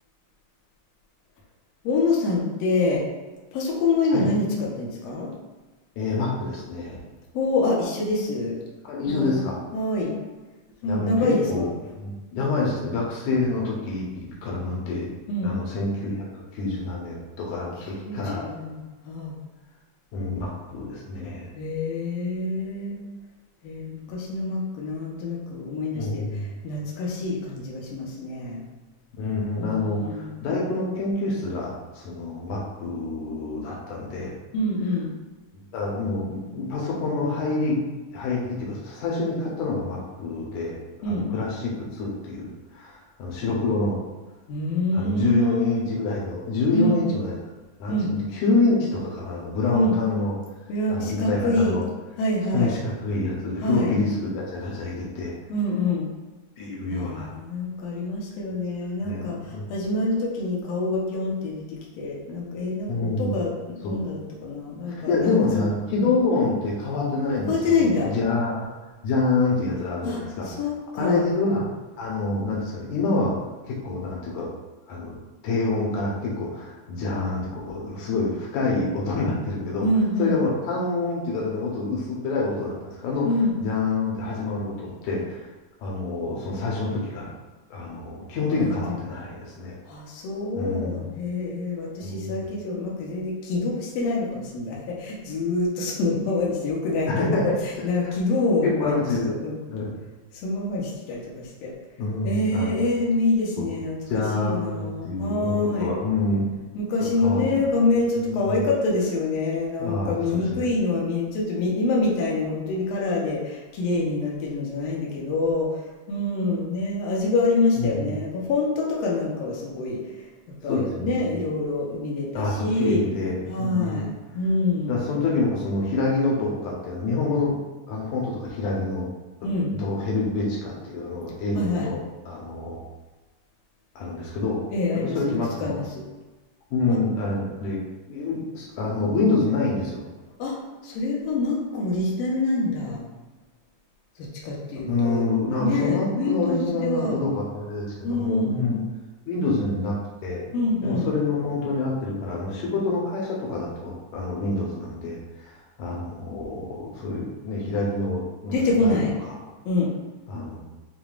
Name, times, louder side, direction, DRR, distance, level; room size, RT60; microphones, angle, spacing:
voice 1, 1.8-3.0 3.5-5.3 7.3-8.6 9.1-9.4 9.7-10.2 10.8-11.7 15.3-15.5 18.0-19.4 21.5-23.0 23.6-26.3 26.6-28.6 29.6-30.3 34.5-35.1 41.0-41.3 44.5-45.9 46.7-47.0 47.9-48.1 49.7-50.0 50.7-51.8 52.2-52.7 53.6-53.9 55.5-56.1 56.9-65.4 67.5-68.1 70.0-71.2 79.8-80.4 83.2-83.5 88.6-89.0 89.9-97.3 97.6-99.6 100.4-101.7 102.2-105.9 106.8-115.8 116.1-120.3 120.6-123.0 123.5-124.1 124.3-124.9 129.4-129.7 131.5-131.9 134.7-135.9 136.9-137.0 140.4-140.6 140.8-143.0 144.2-145.2 145.6-147.2 148.0-148.6 150.5-151.1 158.5-159.1 159.7-159.9, left 2 dB, 65° left, -3 dB, 1.9 m, -26 dB
voice 2, 6.0-7.0 8.8-9.6 10.8-15.1 15.4-18.5 20.1-21.5 26.0-26.5 29.1-34.3 35.5-37.8 38.1-40.8 41.1-44.0 44.9-47.4 47.8-50.4 50.9-51.9 52.5-55.3 56.6-57.3 59.0-59.7 62.9-63.3 63.8-64.0 65.0-68.7 69.0-70.5 71.0-71.7 72.0-73.4 73.7-74.5 74.9-75.1 75.4-79.9 80.2-83.3 83.6-85.5 85.8-87.3 87.7-89.8 90.5-91.1 92.0-92.4 97.1-97.5 98.6-99.3 99.7-99.9 102.0-102.7 103.6-103.7 104.1-106.5 107.2-107.4 107.9-108.6 109.8-110.7 117.8-118.1 120.7-121.3 122.3-124.1 124.8-127.6 127.9-129.1 129.7-132.8 134.0-134.6 135.0-135.8 136.7-137.8 138.1-140.1 144.9-148.8 149.3-150.5 150.8-159.0 160.3-160.6, left 3 dB, 80° left, -3 dB, 2.4 m, -27 dB
6.9 x 3.0 x 2.4 m, 1.2 s
omnidirectional pair, 3.5 m